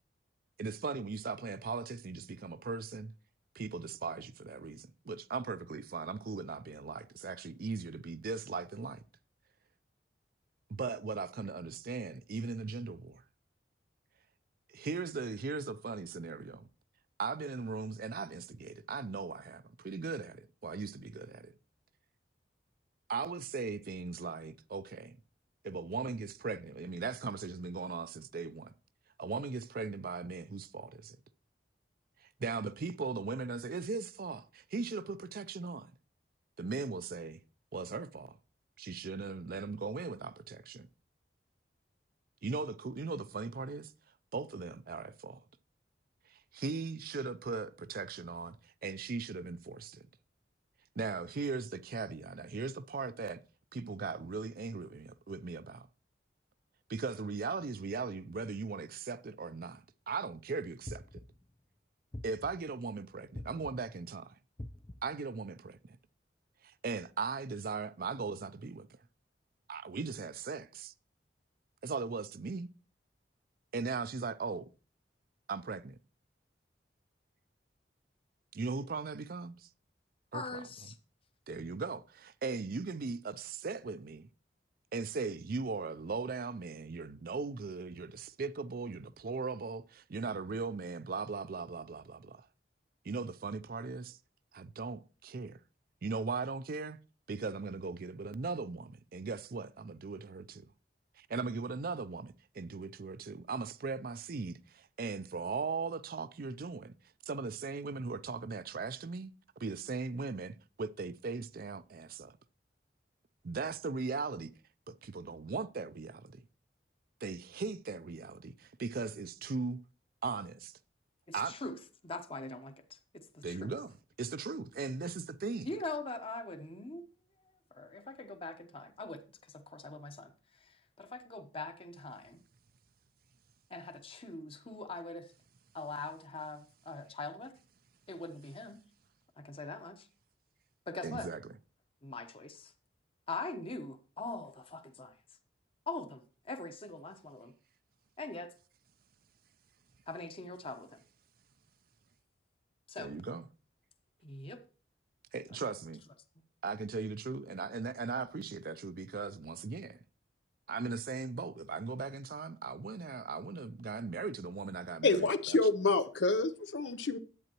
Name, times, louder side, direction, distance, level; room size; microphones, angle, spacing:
voice 1, 0.6-3.1 3.5-9.0 10.7-13.2 14.7-16.7 17.2-21.5 23.1-25.2 25.6-28.7 29.2-31.2 32.4-35.9 36.6-37.4 37.7-38.4 38.8-40.9 42.4-43.9 44.3-45.4 46.3-50.1 51.0-53.4 53.7-55.9 56.9-61.0 62.2-64.3 65.0-65.8 66.6-68.9 69.7-70.9 71.8-72.7 73.7-74.7 75.5-76.0 78.5-79.7 80.3-80.6 81.5-84.3 84.9-92.5 93.0-94.2 94.5-95.6 96.0-97.0 97.3-100.7 101.2-106.9 107.3-109.3 109.6-112.3 113.4-114.5 114.9-116.4 117.2-119.8 120.2-120.8 121.3-121.6 123.4-123.9 124.2-125.7 141.0-141.4 153.0-153.4 155.3-156.0 156.6-160.0 160.7-165.6, right 4 dB, 55° right, 0.5 m, -38 dB
sound 1, 60.9-61.5 62.1-62.8 63.4-64.0 64.6-65.2, left 1 dB, 15° left, 0.5 m, -46 dB
voice 2, 80.3-81.0 121.3-123.7 125.6-127.0 127.7-132.4 133.7-135.3 135.7-137.6 138.1-138.8 139.4-140.1 140.9-141.3 142.0-142.7 143.3-145.2 145.9-147.5 148.2-148.5 150.1-151.0 152.9-153.1 154.2-154.6 155.5-155.6 166.8-166.9, left 3 dB, 30° left, 0.9 m, -42 dB
voice 3, 165.0-167.2, left 3 dB, 85° left, 0.7 m, -28 dB
11.0 x 8.7 x 3.0 m
head